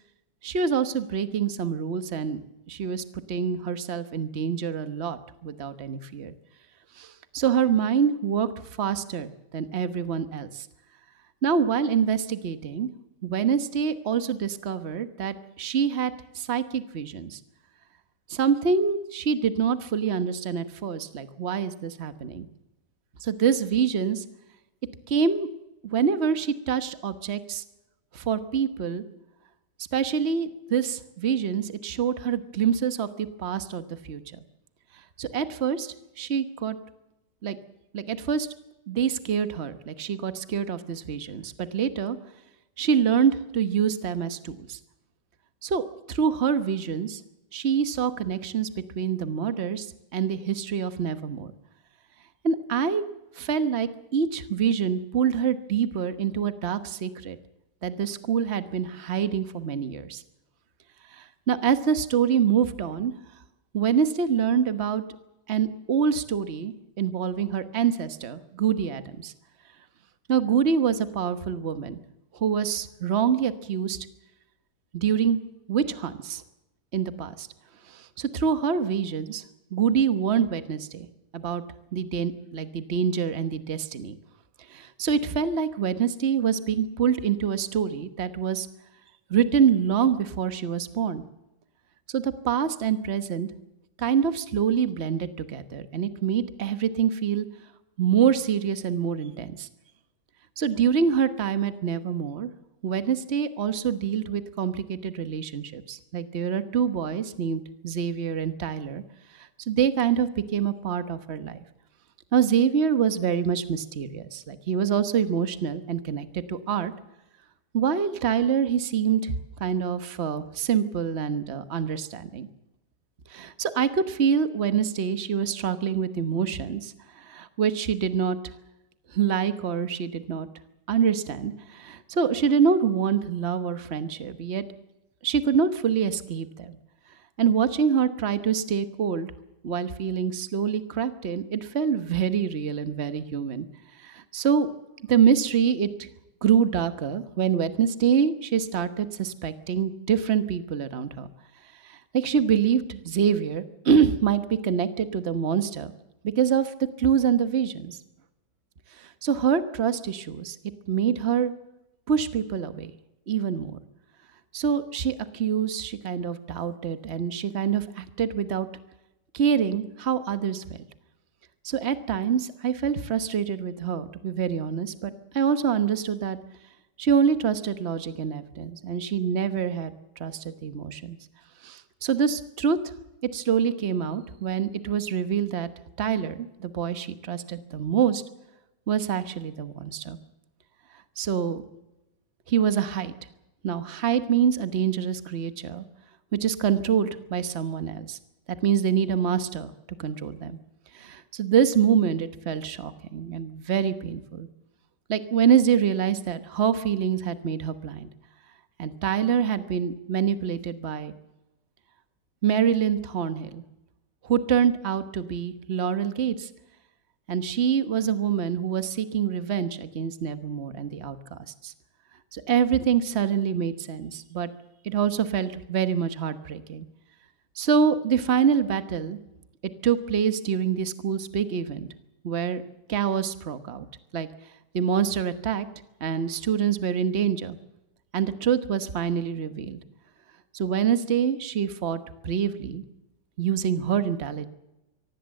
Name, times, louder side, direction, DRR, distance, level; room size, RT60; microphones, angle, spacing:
voice 1, 0.4-2.4 2.7-6.3 7.0-8.5 8.8-10.7 11.4-12.9 13.2-17.4 18.3-22.5 23.2-24.2 25.1-25.5 25.8-27.6 28.1-29.0 29.9-34.2 35.2-36.8 37.4-37.6 37.9-38.5 38.9-42.2 42.8-44.8 45.6-47.2 47.5-48.7 49.0-49.9 50.1-51.5 52.4-53.0 53.4-57.4 57.8-60.2 61.1-63.1 63.7-65.0 65.5-69.3 70.3-72.0 72.3-74.0 74.9-75.4 75.7-76.4 76.9-77.5 77.9-79.4 79.7-81.1 81.3-81.6 81.9-84.2 84.7-88.7 89.3-91.2 92.1-93.5 94.0-97.5 98.0-99.7 100.6-102.5 102.8-109.0 109.4-111.6 112.3-116.9 117.7-122.5 123.3-128.5 129.1-130.5 130.9-134.6 135.2-136.8 137.4-139.3 139.6-143.7 144.0-144.7 145.1-146.1 146.4-151.3 151.8-155.9 156.2-158.0 159.0-160.6 160.9-161.5 162.1-162.9 163.3-163.8 164.5-168.7 169.3-170.8 171.6-176.4 177.0-179.9 180.2-181.2 181.6-182.8 183.3-185.7 186.0-188.2 188.9-190.2 191.2-191.6 192.5-193.1 193.6-195.8 196.3-198.2 198.5-199.7 200.0-200.6 200.9-204.5 205.1-208.1 208.8-211.1 212.4-213.6 214.2-216.5 217.3-221.7 222.3-224.5 224.8-226.9 227.6-229.2 229.8-231.9 232.2-232.6 232.9-233.9 234.1-234.3 234.7-235.7 236.0-237.6 238.1-239.8 240.5-242.8 243.4-244.5, right 7 dB, 40° right, 11 dB, 1.3 m, -25 dB
23.5 x 17.5 x 7.7 m, 0.93 s
omnidirectional pair, 1.9 m